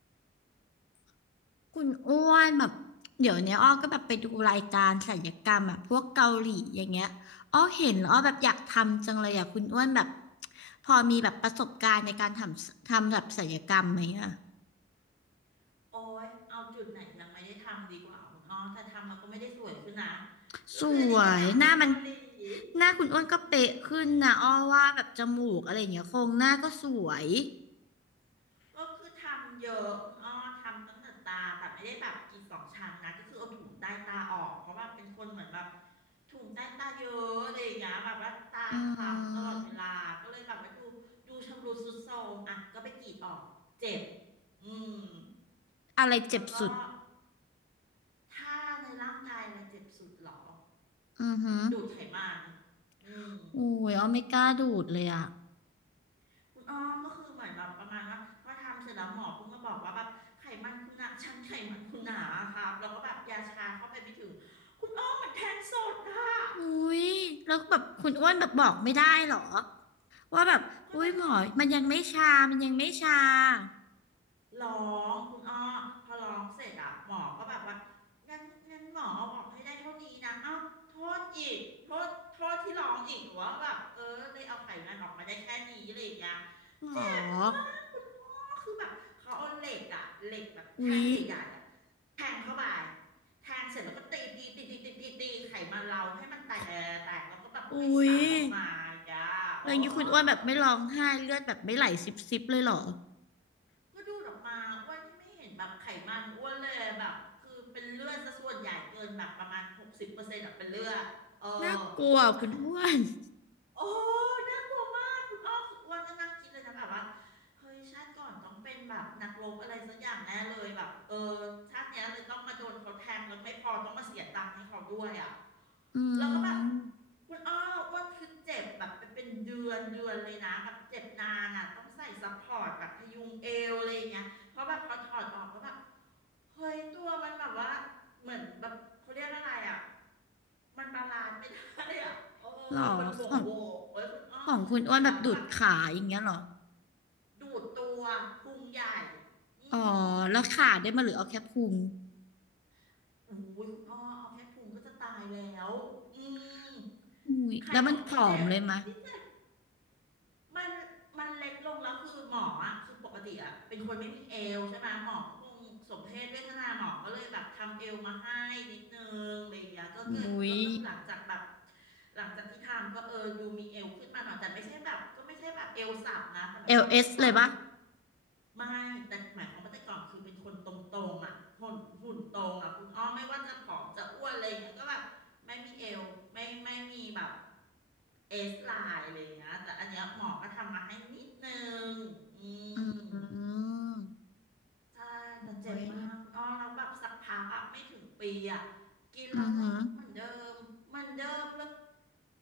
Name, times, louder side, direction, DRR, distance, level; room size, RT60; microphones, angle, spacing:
voice 1, 1.8-2.7 3.2-10.1 10.6-14.3 20.7-22.0 22.7-27.5 38.7-39.8 46.0-46.7 51.2-51.7 53.5-55.3 66.6-69.6 70.3-70.6 70.9-73.7 86.8-87.5 90.8-91.2 97.7-98.5 99.7-102.9 111.6-113.1 125.9-126.9 142.7-143.5 144.5-146.5 149.7-151.9 157.3-158.8 170.1-170.8 176.7-177.5 192.8-194.1 195.5-196.1 199.3-199.9, left 6 dB, 80° left, 16 dB, 0.4 m, -27 dB
voice 2, 15.9-22.6 23.4-23.5 28.7-35.7 36.3-40.9 41.2-43.4 43.8-44.0 44.6-45.3 46.3-46.9 48.3-50.6 51.7-52.5 53.0-53.5 56.5-66.5 70.9-71.1 74.5-77.8 78.2-80.6 80.9-91.6 92.2-92.9 93.4-100.5 103.9-107.2 107.4-111.1 111.4-111.9 113.7-125.3 126.2-126.6 127.3-135.7 136.5-137.8 138.2-138.7 139.0-139.8 140.7-144.5 144.9-145.4 147.4-149.2 149.6-150.2 153.3-156.8 157.6-158.5 158.8-159.2 160.5-160.9 161.1-171.4 171.7-176.7 177.2-177.3 178.5-181.3 181.6-185.0 185.4-187.3 188.3-193.3 194.9-198.6 199.1-199.7 199.9-201.6, right 2 dB, 50° right, 0 dB, 2.4 m, -40 dB
11.5 x 4.0 x 7.0 m, 0.86 s
head